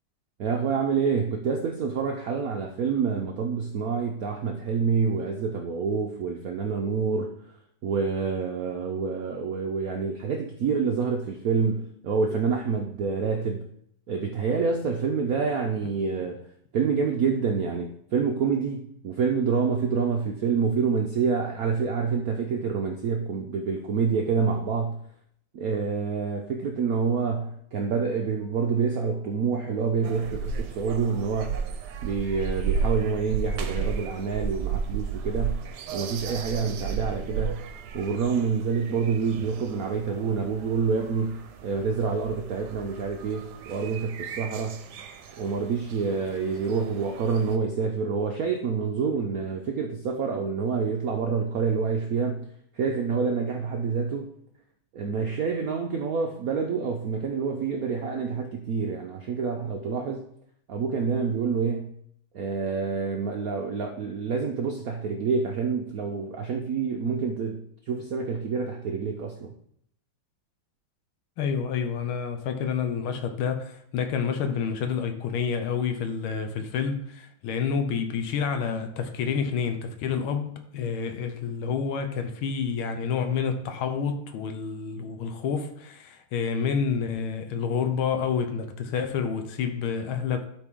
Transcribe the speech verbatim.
يا اخويا عامل ايه؟ كنت لسه لسه متفرج حالا على فيلم مطب صناعي بتاع احمد حلمي وعزت ابو عوف والفنانه نور و... و... و... ويعني الحاجات الكتير اللي ظهرت في الفيلم هو الفنان احمد راتب. بيتهيألي اصلا الفيلم ده يعني فيلم جامد جدا، يعني فيلم كوميدي وفيلم دراما، في دراما في الفيلم وفي رومانسيه. على فكرة عارف انت فكره الرومانسيه الكوم- بالكوميديا كده مع بعض. آه، فكرة إن هو كان بدأ بي- برضه بيسعى للطموح، اللي هو بي- بيحكي قصة صعوده وإن هو بي- بيحاول إن هو ينجح ويبقى رجل أعمال ومعاه فلوس وكده، ومفيش أي حاجة مساعداه على كده. وبالرغم من ذلك برضه بي- بيخرج من عباية أبوه، إن أبوه بيقول له يا ابني آه، تزرع الأرض بتاعتنا ومش عارف إيه، وأرض أنت في الصحراء، وما رضيش ي- يروح. وقرر ان هو يسافر. هو شايف من منظور ان فكره السفر او ان هو يطلع بره القريه اللي هو عايش فيها، شايف ان هو ده النجاح بحد ذاته. مش شايف ان هو ممكن هو في بلده او في المكان اللي هو فيه يقدر يحقق نجاحات كتير. يعني عشان كده لو تلاحظ ابوه كان دايما بيقول له ايه، آه ما- لو لو لازم تبص تحت رجليك، عشان لو عشان في ممكن ت- تشوف السمكة الكبيرة تحت رجليك اصلا. ايوه ايوه، انا فاكر انا المشهد ده. ده كان مشهد من المشاهد الايقونيه قوي في ال- في الفيلم، لانه بي- بيشير على تفكيرين اتنين. تفكير الاب، آه، اللي هو كان فيه يعني نوع من التحوط وال- والخوف آه، من آه، الغربه، او انك تسافر وتسيب اهلك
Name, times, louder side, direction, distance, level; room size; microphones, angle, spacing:
voice 1, 0.4-7.3 7.8-13.7 14.1-16.4 16.7-25.0 25.5-31.5 32.0-35.6 35.9-37.6 37.9-44.8 45.4-52.5 52.7-54.3 54.9-60.2 60.7-61.9 62.3-69.5, right 5 dB, 85° right, 0.7 m, -27 dB
sound 1, 30.0-47.6, right 6 dB, 65° right, 1.1 m, -34 dB
voice 2, 71.4-90.5, left 6 dB, 75° left, 1.6 m, -29 dB
12.0 x 4.2 x 3.6 m
omnidirectional pair, 2.4 m